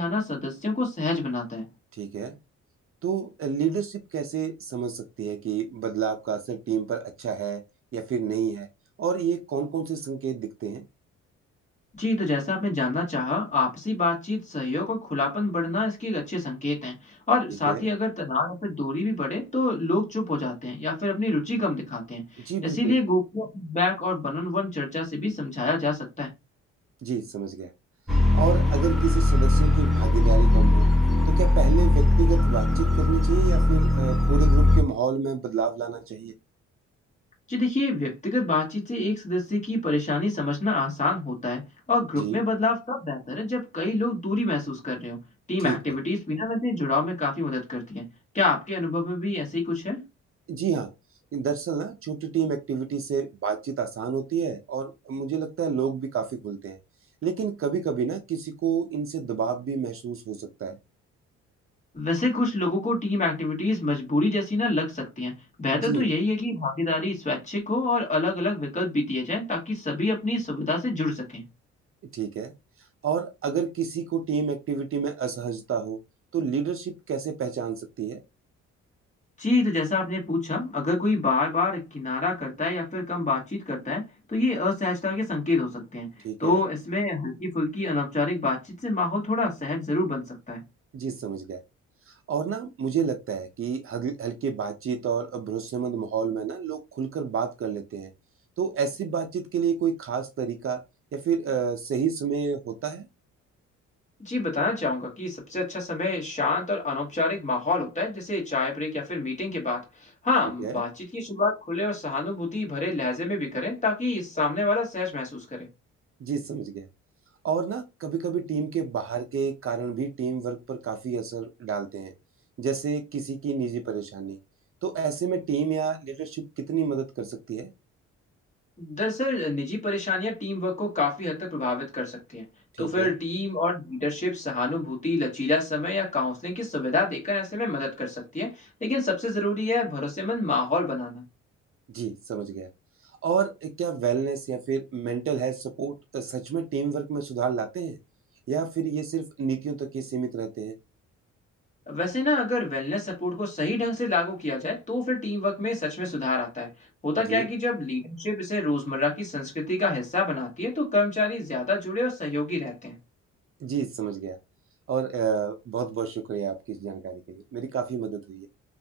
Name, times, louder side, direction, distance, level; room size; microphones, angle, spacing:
voice 1, 0.0-1.7 11.9-26.3 37.5-45.2 45.5-48.1 48.3-50.0 61.9-71.4 79.4-86.1 86.4-90.6 104.2-115.7 128.8-132.5 132.8-141.2 151.9-156.7 157.0-162.9, left 2 dB, 25° left, 1.7 m, -27 dB
voice 2, 1.9-2.4 3.0-7.6 7.9-8.7 9.0-10.9 17.7-17.9 22.4-23.0 27.0-27.7 28.3-30.9 31.3-36.3 42.2-42.4 45.6-45.8 50.5-50.9 51.3-56.8 57.2-60.8 65.7-66.1 72.1-72.5 73.0-76.0 76.3-78.2 86.2-86.6 90.9-91.6 92.1-98.1 98.6-100.8 101.1-103.1 110.6-110.8 116.2-116.9 117.4-122.1 122.6-124.4 124.8-127.7 132.7-133.1 141.9-142.7 143.2-148.0 148.5-150.7 157.3-157.5 163.6-164.4 164.9-168.5, right 7 dB, 50° right, 0.6 m, -29 dB
In The Maze II, 28.1-34.8, left 2 dB, ahead, 0.8 m, -19 dB
3.2 x 2.5 x 2.7 m
cardioid pair, 90°, 29 cm